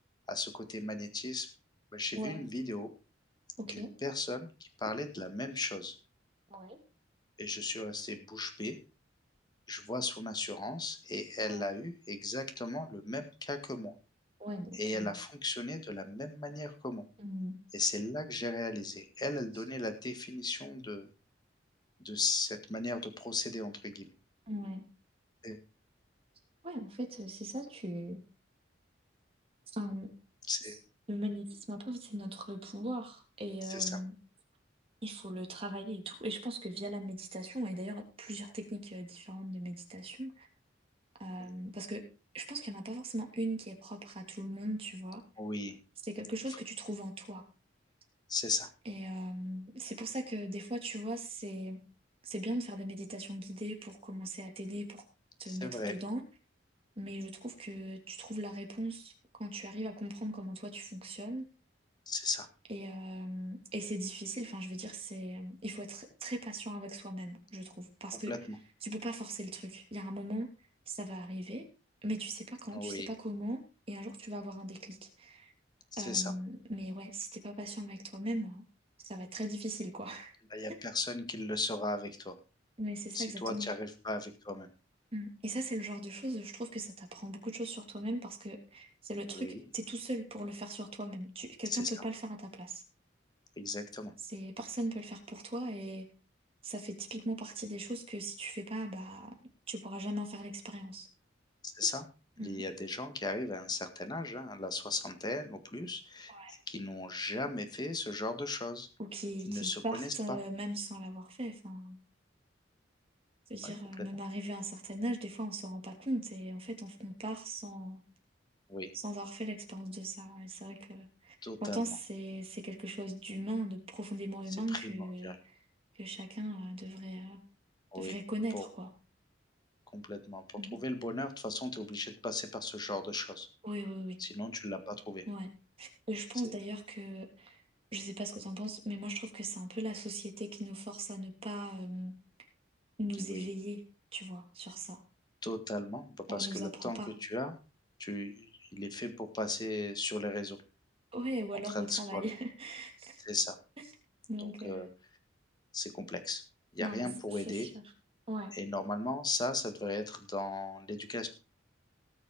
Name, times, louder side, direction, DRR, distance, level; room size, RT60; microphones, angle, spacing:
voice 1, 0.3-1.5 1.9-2.9 3.6-4.5 4.8-6.0 7.4-8.8 9.7-13.9 14.7-17.0 17.7-21.1 22.0-24.1 25.4-25.6 30.5-30.8 33.6-33.9 41.4-41.5 45.4-45.7 48.3-48.7 55.4-55.9 62.1-62.5 68.3-68.6 72.7-73.1 75.9-76.3 80.5-82.4 83.1-84.7 89.3-89.6 91.7-91.9 93.6-94.1 101.6-102.1 102.4-108.9 109.5-110.4 113.6-114.0 118.7-118.9 121.4-122.0 124.7-125.3 127.9-128.1 128.5-128.7 129.9-130.4 130.7-133.5 134.2-135.2 136.4-136.5 143.3-143.4 145.4-147.5 148.0-150.6 151.5-152.3 153.2-153.6 154.4-154.9 155.7-156.4 156.7-157.7 158.5-161.3, left 2 dB, 20° left, 8 dB, 1.8 m, -37 dB
voice 2, 14.4-15.2 17.2-17.6 24.5-24.8 26.6-28.2 29.7-30.1 30.6-30.8 31.1-34.1 35.0-40.5 41.2-42.0 42.3-45.2 46.0-47.4 48.8-51.8 52.2-55.0 55.4-56.2 57.0-59.1 59.4-61.4 62.7-68.3 68.8-70.5 70.9-71.6 72.0-73.6 73.9-75.5 76.0-78.6 79.0-80.3 82.8-83.7 85.1-89.5 89.7-92.8 94.2-96.0 96.6-99.3 99.7-101.1 102.4-102.6 106.3-106.5 109.0-112.0 113.5-118.0 118.9-121.3 121.6-125.5 125.9-127.4 127.9-128.9 130.5-130.8 133.6-134.2 135.3-135.5 135.8-137.6 137.9-142.1 143.0-143.8 144.1-145.0 146.3-147.1 151.1-153.2 154.3-154.8 156.8-157.8 158.3-158.5, right 1 dB, 30° right, 3 dB, 3.1 m, -39 dB
18.5 x 6.6 x 4.8 m, 0.31 s
head